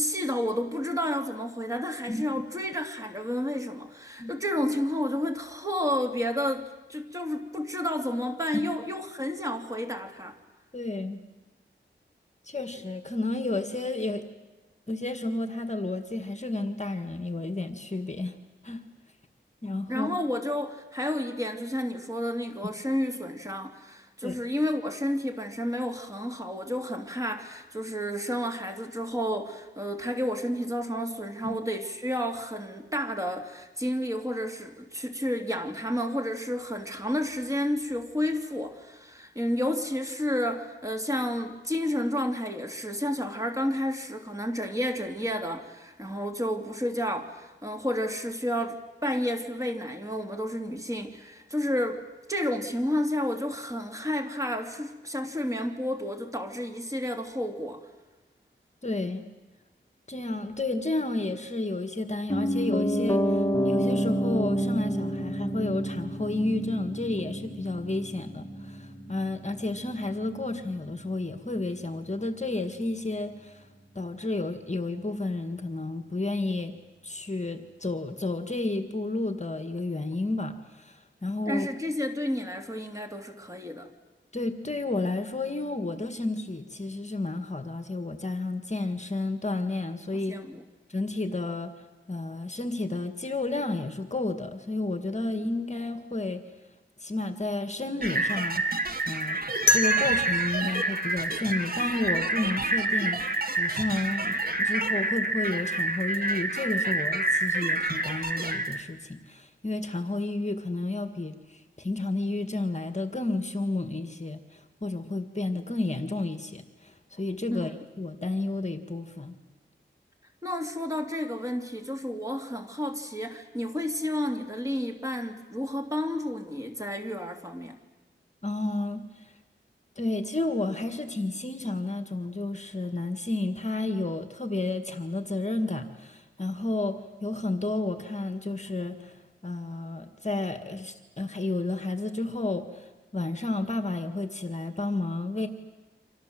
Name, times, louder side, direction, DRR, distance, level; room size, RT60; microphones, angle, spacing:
voice 1, 0.0-10.4 19.9-52.0 52.3-57.8 81.5-83.9 90.3-90.6 117.5-117.7 120.4-127.7, left 1 dB, 15° right, 4 dB, 3.0 m, -31 dB
voice 2, 10.7-11.2 12.5-14.2 14.9-18.4 18.6-18.8 19.6-20.1 24.2-24.4 31.4-31.5 58.8-59.2 60.1-73.6 74.0-76.7 77.0-81.7 84.3-90.3 90.9-91.7 92.1-96.4 97.0-98.6 99.1-99.4 99.7-117.7 118.0-119.4 128.4-129.0 130.0-139.2 139.4-145.5, left 2 dB, 35° left, 8 dB, 1.8 m, -31 dB
Piano, 62.3-72.3 72.6-72.7, equal, 15° left, 2.0 m, -30 dB
sound 1, 98.0-108.8, right 2 dB, 50° right, 2.1 m, -28 dB
sound 2, 99.7-102.5, left 1 dB, 55° left, 2.5 m, -27 dB
30.0 x 26.0 x 7.7 m, 1.1 s
wide cardioid pair, 75°, 20 cm